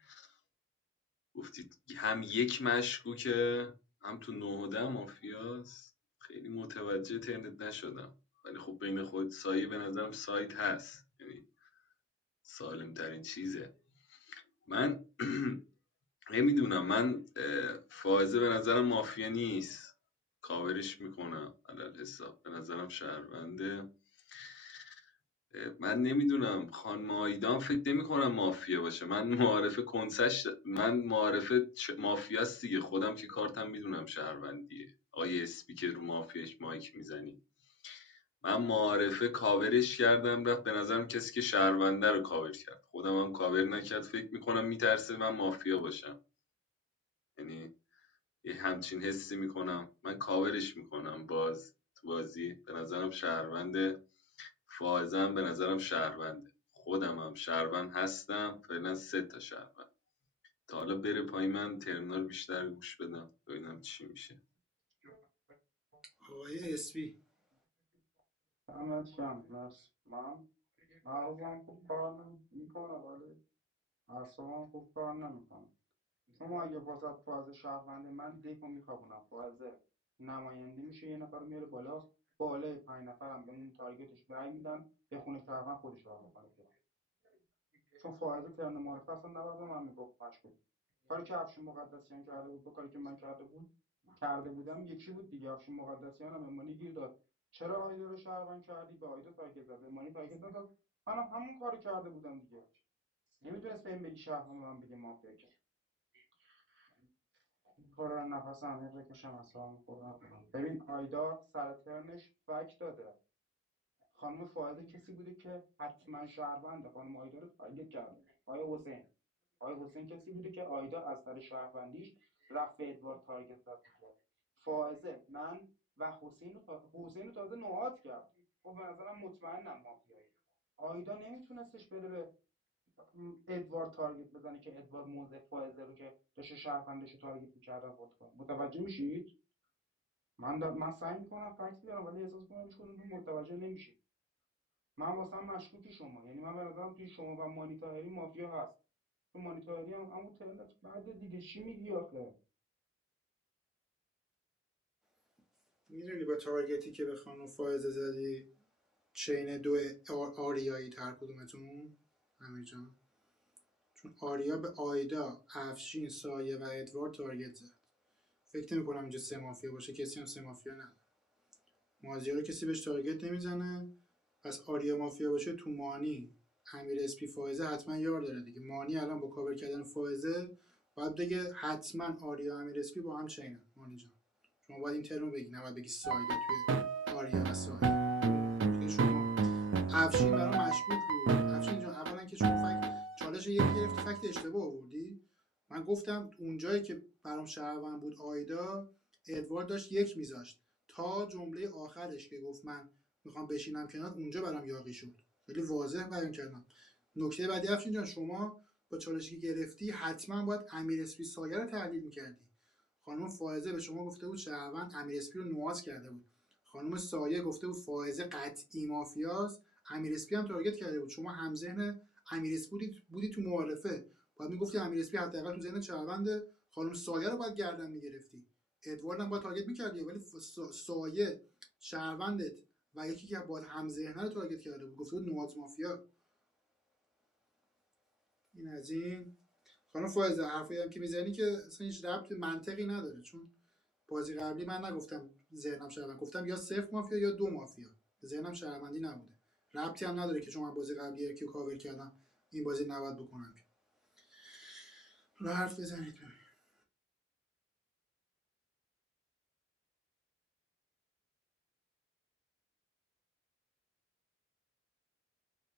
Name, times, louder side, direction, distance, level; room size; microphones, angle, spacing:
voice 1, 1.3-3.7 4.0-5.9 6.3-8.1 8.4-11.4 12.5-13.7 14.3-14.4 14.7-15.6 16.3-19.9 20.4-23.9 24.3-24.9 25.5-34.9 35.1-37.3 37.8-38.1 38.4-46.1 47.4-47.7 48.4-51.7 52.0-54.0 54.4-56.4 56.9-59.8 60.7-64.3, left 4 dB, 75° left, 0.4 m, -34 dB
voice 2, 66.2-67.1 155.9-158.5 159.1-161.9 162.4-162.9 164.0-167.7 168.5-170.9 172.0-173.9 174.4-176.3 176.7-180.5 181.0-184.1 184.7-186.6 187.1-188.0 188.2-195.1 195.7-197.0 197.2-198.8 199.2-200.5 200.9-202.8 203.2-205.1 205.5-208.5 208.9-212.3 213.0-216.2 216.7-219.6 219.8-222.0 222.3-224.0 224.4-226.4 226.7-228.4 228.8-231.4 231.8-232.5 232.9-236.0 238.5-239.3 239.7-243.5 244.1-247.9 248.2-249.3 249.7-252.1 252.5-253.5 254.3-256.5, equal, 5° right, 0.5 m, -39 dB
voice 3, 68.7-70.4 70.9-73.4 74.1-75.7 76.3-79.8 80.2-82.0 82.4-84.8 85.1-86.5 87.9-90.4 91.1-93.6 94.1-97.1 97.5-100.7 101.1-102.6 103.4-105.5 106.1-106.9 107.8-113.1 114.2-118.2 118.5-119.0 119.6-122.1 122.4-124.1 124.6-125.7 126.0-128.3 128.6-130.3 130.8-132.3 133.1-136.1 136.4-139.2 140.4-143.9 145.0-148.7 149.3-152.3, right 1 dB, 75° right, 0.8 m, -44 dB
sound 1, 186.0-192.1 192.4-193.3 193.6-194.4, right 4 dB, 90° right, 0.4 m, -32 dB
2.5 x 2.0 x 2.9 m
head